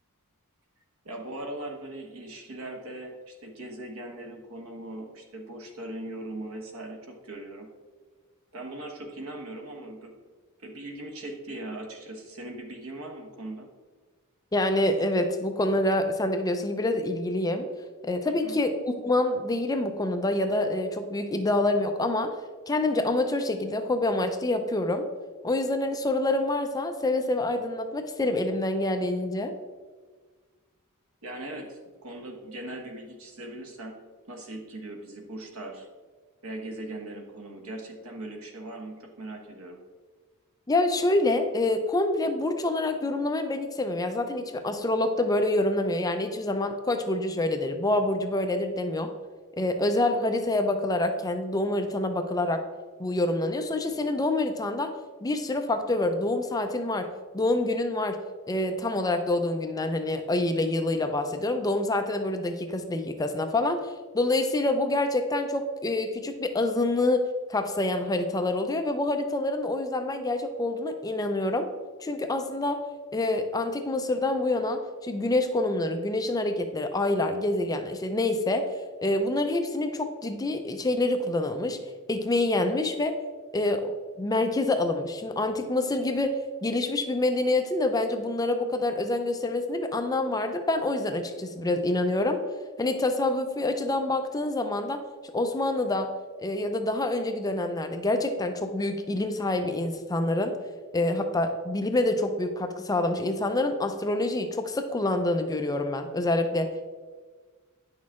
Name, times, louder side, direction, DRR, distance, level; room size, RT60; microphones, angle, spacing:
voice 1, 1.0-7.7 8.5-10.1 10.6-13.7 18.2-18.6 31.2-34.0 34.3-35.9 36.4-39.8, right 1 dB, 65° right, 3 dB, 1.3 m, -39 dB
voice 2, 14.5-17.7 18.0-22.3 22.7-25.1 25.4-29.5 40.7-49.1 49.6-52.6 53.0-54.9 55.2-57.1 57.3-58.2 58.5-71.7 72.0-72.8 73.1-78.7 79.0-81.8 82.1-83.2 83.5-92.4 92.8-95.0 95.3-96.1 96.4-100.6 100.9-106.9, left 2 dB, 15° left, 6 dB, 0.5 m, -27 dB
9.5 x 6.3 x 3.6 m, 1.4 s
head